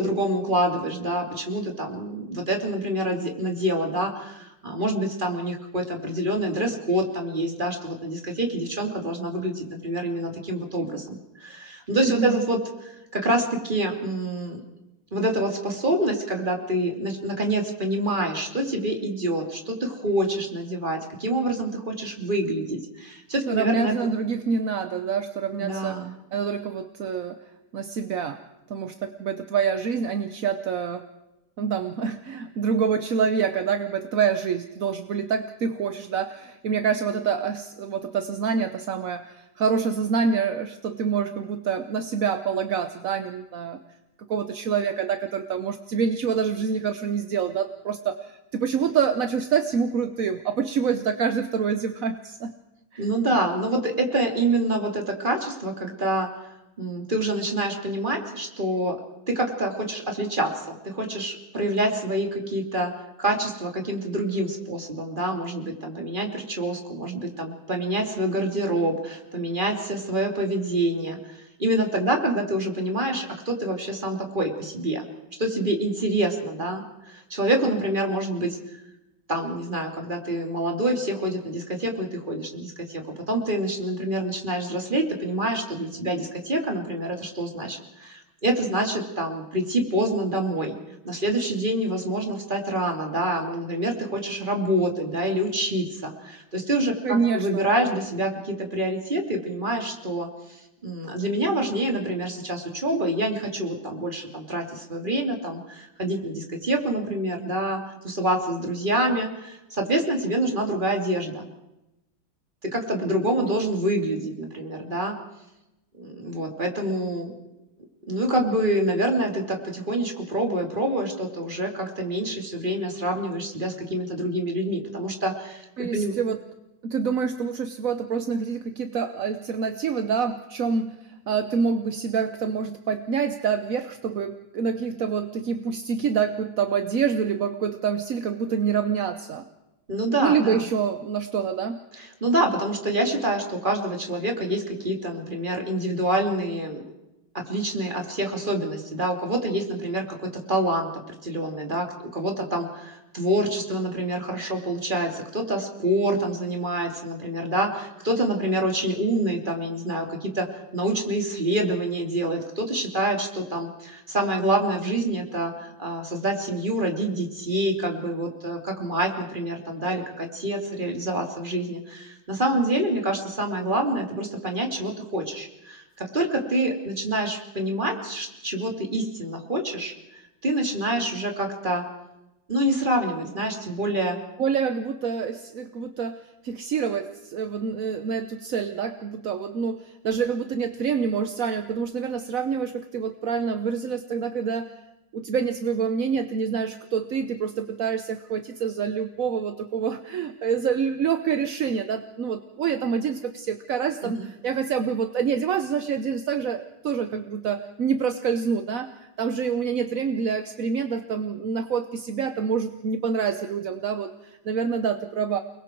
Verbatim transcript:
по-другому укладываешь, да, почему ты там вот это, например, оде- надела, да. А, Может быть, там у них какой-то определенный дресс-код там есть, да, что вот на дискотеке девчонка должна выглядеть, например, именно таким вот образом. Ну, то есть вот этот вот как раз-таки м, вот эта вот способность, когда ты нач- наконец понимаешь, что тебе идет, что ты хочешь надевать, каким образом ты хочешь выглядеть. Все-таки, Что наверное, равняться на это других не надо, да, что равняться да, надо только вот, э, на себя, потому что как бы это твоя жизнь, а не чья-то, ну, там, другого человека, да, как бы это твоя жизнь. Ты должен были так, как ты хочешь, да. И мне кажется, вот это ос вот это осознание, это самое хорошее сознание, что ты можешь как будто на себя полагаться, да, а не на какого-то человека, да, который там, может, тебе ничего даже в жизни хорошо не сделал, да. Просто ты почему-то начал считать себя крутым, а почему это так каждый второй одевается? ну да, но вот это именно вот это качество, когда м, ты уже начинаешь понимать, что ты как-то хочешь отличаться, ты хочешь проявлять свои какие-то качества каким-то другим способом, да, может быть, там поменять прическу, может быть, там поменять свой гардероб, поменять свое поведение. Именно тогда, когда ты уже понимаешь, а кто ты вообще сам такой по себе, что тебе интересно, да. Человеку, например, может быть, там, не знаю, когда ты молодой, все ходят на дискотеку, и ты ходишь на дискотеку. Потом ты, нач- например, начинаешь взрослеть, ты понимаешь, что для тебя дискотека, например, это что значит? Это значит там прийти поздно домой. На следующий день невозможно встать рано, да, м, например, ты хочешь работать, да, или учиться. То есть ты уже как-то Конечно. выбираешь для себя какие-то приоритеты и понимаешь, что м, для меня важнее, например, сейчас учеба, и я не хочу вот там больше там тратить свое время, там ходить на дискотеку, например, да, тусоваться с друзьями. Соответственно, тебе нужна другая одежда. Ты как-то по-другому должен выглядеть, например, да. М, Вот, поэтому ну и как бы, наверное, ты так потихонечку, пробуя, пробуя что-то, уже как-то меньше все время сравниваешь себя с какими-то другими людьми, потому что То ты есть, поним э, вот ты думаешь, что лучше всего это просто находить какие-то альтернативы, да, в чем ты мог бы себя как-то, может, поднять, да, вверх, чтобы на каких-то вот такие пустяки, да, какую-то там одежду, либо какой-то там стиль как будто не равняться. Ну Ну, да, либо да. еще на что-то, да? Ну да, потому что я считаю, что у каждого человека есть какие-то, например, индивидуальные, отличные от всех особенности, да. У кого-то есть, например, какой-то талант определенный, да, кт- у кого-то там творчество, например, хорошо получается, кто-то спортом занимается, например, да, кто-то, например, очень умный, там, я не знаю, какие-то научные исследования делает, кто-то считает, что там самое главное в жизни это а, создать семью, родить детей, как бы вот э, как мать, например, там, да, или как отец реализоваться в жизни. На самом деле, мне кажется, самое главное — это просто понять, чего ты хочешь. Как только ты начинаешь понимать, ш чего ты истинно хочешь, ты начинаешь уже как-то, ну, не сравнивать, знаешь, тем более Более как будто с как будто фиксировать, э, вот, э, на эту цель, да, как будто вот, ну, даже как будто нет времени можешь сравнивать, потому что, наверное, сравниваешь, как ты вот правильно выразилась, тогда, когда у тебя нет своего мнения, ты не знаешь, кто ты, ты просто пытаешься хватиться за любого вот такого, э, за легкое решение, да. Ну вот: "Ой, я там оденусь, как все, какая разница там, мгм. я хотя бы вот они одеваются, значит, я оденусь так же", тоже как будто не проскользну, да. Там же у меня нет времени для экспериментов, там, находки себя, там может не понравиться людям, да, вот. Наверное, да, ты права.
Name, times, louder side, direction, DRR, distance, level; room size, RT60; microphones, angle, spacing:
voice 1, 0.0-14.6 15.1-24.2 25.6-26.1 53.0-56.3 56.8-59.0 59.3-62.9 63.2-75.1 75.4-78.6 79.3-83.0 83.3-90.7 91.0-107.8 108.0-111.5 112.7-115.1 116.0-117.3 118.1-126.1 139.9-140.7 142.0-146.8 147.5-151.9 152.1-160.5 160.7-179.9 180.4-181.8 182.5-184.2 204.0-204.3, right 1 dB, 25° right, 2 dB, 3.0 m, -26 dB
voice 2, 12.0-12.4 23.5-26.0 26.3-27.4 27.7-28.4 28.7-31.0 31.6-43.8 44.3-52.5 52.9-53.0 97.0-97.7 125.8-126.4 126.8-131.0 131.3-139.5 140.2-141.8 184.4-194.7 195.1-215.4, right 6 dB, 55° right, 8 dB, 1.0 m, -26 dB
29.5 x 21.0 x 4.6 m, 0.94 s
omnidirectional pair, 2.2 m